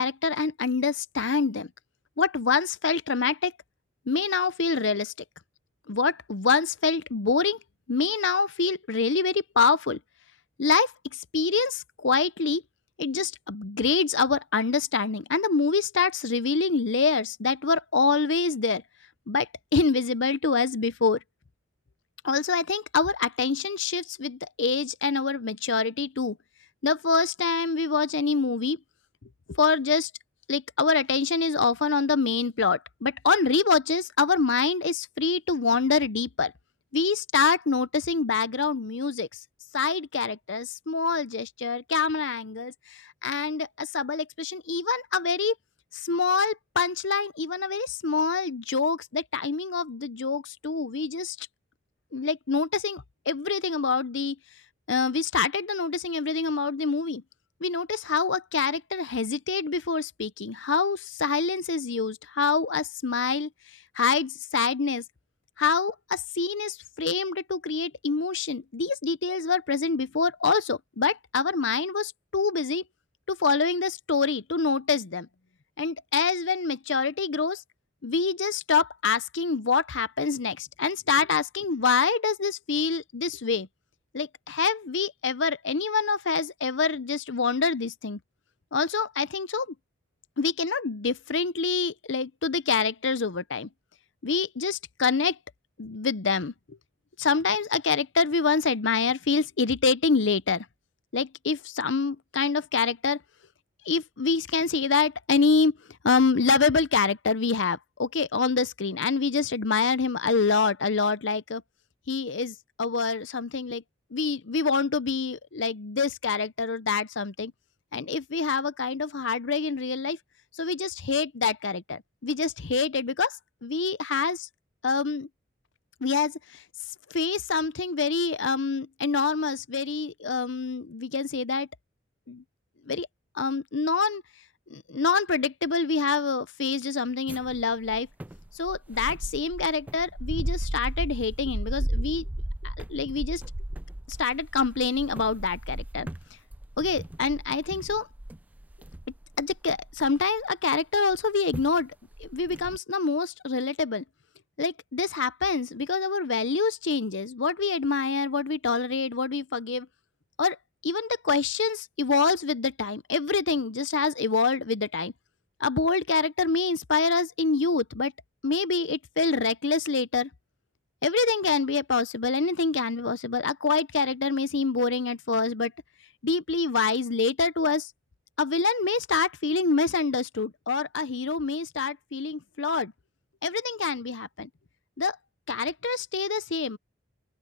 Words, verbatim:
character and understand them. What once felt dramatic may now feel realistic. What once felt boring may now feel really very powerful. Life experience quietly, it just upgrades our understanding, and the movie starts revealing layers that were always there but invisible to us before. Also, I think our attention shifts with the age and our maturity too. The first time we watch any movie, for just like our attention is often on the main plot, but on rewatches our mind is free to wander deeper. We start noticing background musics, side characters, small gesture, camera angles, and a subtle expression, even a very small punchline, even a very small jokes, the timing of the jokes too. We just like noticing everything about the uh, we started the noticing everything about the movie. We notice how a character hesitate before speaking, how silence is used, how a smile hides sadness, how a scene is framed to create emotion. These details were present before also, but our mind was too busy to following the story to notice them. And as when maturity grows, we just stop asking what happens next and start asking why does this feel this way. Like, have we ever, any one of us ever just wondered this thing? Also, I think so, we cannot differently like to the characters over time. We just connect with them. Sometimes a character we once admire feels irritating later. Like if some kind of character, if we can say that any um, lovable character we have okay on the screen and we just admire him a lot a lot, like uh, he is our something, like we we want to be like this character or that something. And if we have a kind of heartbreak in real life, so we just hate that character, we just hate it because we has um we has s- faced something very um enormous, very um we can say that very um non non predictable. We have uh, faced something in our love life, so that same character we just started hating him because we uh, like we just started complaining about that character. Okay, and I think so it, uh, the ca- sometimes a character also we ignored, we becomes the most relatable. Like this happens because our values changes, what we admire, what we tolerate, what we forgive, or even the questions evolves with the time. Everything just has evolved with the time. A bold character may inspire us in youth, but maybe it felt reckless later. Everything can be possible, anything can be possible. A quiet character may seem boring at first, but deeply wise later to us. A villain may start feeling misunderstood, or a hero may start feeling flawed. Everything can be happen. The characters stay the same.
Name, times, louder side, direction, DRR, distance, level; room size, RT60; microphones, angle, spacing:
voice 1, 0.0-1.7 2.2-3.5 4.1-5.1 5.9-7.6 7.9-10.0 10.6-10.9 11.3-12.6 13.0-18.8 19.3-21.2 22.2-26.4 26.8-28.8 29.6-30.1 30.5-36.5 36.9-39.4 39.7-42.7 43.2-45.5 46.0-51.5 52.1-54.4 54.9-57.2 57.6-63.5 64.0-65.0 65.6-72.8 73.3-75.3 75.8-77.6 78.0-83.7 84.1-88.2 88.7-89.7 90.4-93.7 94.2-95.4 95.8-96.5 97.2-100.6 101.1-103.2 103.9-105.7 106.0-111.6 112.1-113.8 114.1-117.5 117.9-120.2 120.6-123.3 123.6-124.5 124.8-125.3 126.0-126.3 127.1-131.7 132.3-132.4 132.9-133.1 133.4-134.2 134.7-138.1 138.6-142.2 142.6-143.4 144.1-146.1 146.8-148.1 149.4-151.9 152.2-154.0 154.6-159.9 160.4-160.6 160.8-165.1 165.6-168.1 168.4-170.3 171.0-175.7 176.2-177.9 178.4-182.9 183.4-184.5 185.0-185.2 185.5-186.8, left 5 dB, 70° left, 0.7 m, -26 dB
Terrace walking, 137.3-150.4 151.1-151.3 151.5-151.8 152.1-152.8, right 1 dB, 10° right, 0.3 m, -35 dB
open air
head